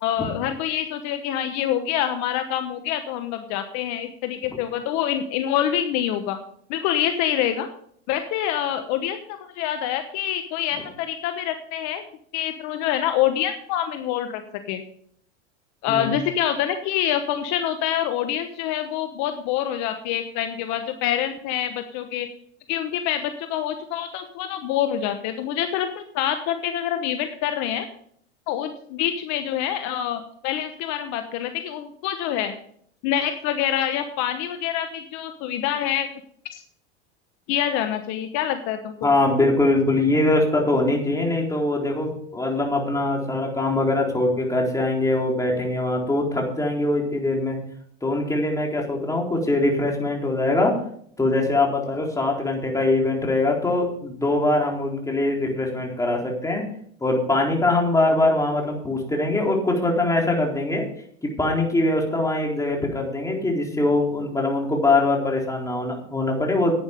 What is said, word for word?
अ, हर कोई यही सोचेगा कि हाँ ये हो गया, हमारा काम हो गया तो हम अब जाते हैं, इस तरीके से होगा, तो वो इन्वॉल्विंग नहीं होगा। बिल्कुल ये सही रहेगा। वैसे ऑडियंस का मुझे याद आया कि कोई ऐसा तरीका भी रखते हैं जिसके थ्रू जो है ना ऑडियंस को हम इन्वॉल्व रख सके। अ, जैसे हम्म। क्या होता है ना कि फंक्शन होता है और ऑडियंस जो है वो बहुत बोर हो जाती है एक टाइम के बाद, जो पेरेंट्स हैं बच्चों के, क्योंकि उनके पे- बच्चों का हो चुका होता है उसके बाद वो बोर हो जाते हैं। तो मुझे ऐसा लगता है सात घंटे का अगर हम इवेंट कर रहे हैं तो उस बीच में जो है अ, पहले उसके बारे में बात कर रहे थे कि उनको जो है स्नैक्स वगैरह या पानी वगैरह की जो सुविधा है किया जाना चाहिए। क्या लगता है तुमको? हाँ बिल्कुल बिल्कुल, ये व्यवस्था तो होनी चाहिए, नहीं तो वो देखो, मतलब अपना सारा काम वगैरह छोड़ के घर से आएंगे, वो बैठेंगे वहां तो वो थक जाएंगे वो इतनी देर में। तो उनके लिए मैं क्या सोच रहा हूँ, कुछ रिफ्रेशमेंट हो जाएगा। तो जैसे आप बता रहे हो सात घंटे का इवेंट रहेगा, तो दो बार हम उनके लिए रिफ्रेशमेंट करा सकते हैं। और पानी का हम बार बार वहाँ मतलब पूछते रहेंगे, और कुछ मतलब ऐसा कर देंगे कि पानी की व्यवस्था वहाँ एक जगह पे कर देंगे कि जिससे वो उन मतलब उनको बार बार परेशान ना होना होना पड़े, वो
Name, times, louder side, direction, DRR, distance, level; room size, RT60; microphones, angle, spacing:
voice 1, 0.0-6.4 6.7-7.7 8.1-12.0 12.3-14.4 14.7-14.8 15.8-22.3 22.7-27.9 28.5-32.5 33.0-36.1 36.5-36.6 37.5-39.1, left 10 dB, 55° left, 8 dB, 1.2 m, -26 dB
voice 2, 39.0-47.6 48.0-50.7 51.2-56.6 57.0-60.8 61.2-66.8, left 2 dB, 10° left, -1 dB, 4.0 m, -22 dB
11.0 x 9.5 x 5.2 m, 0.63 s
hypercardioid pair, 100°, 34 cm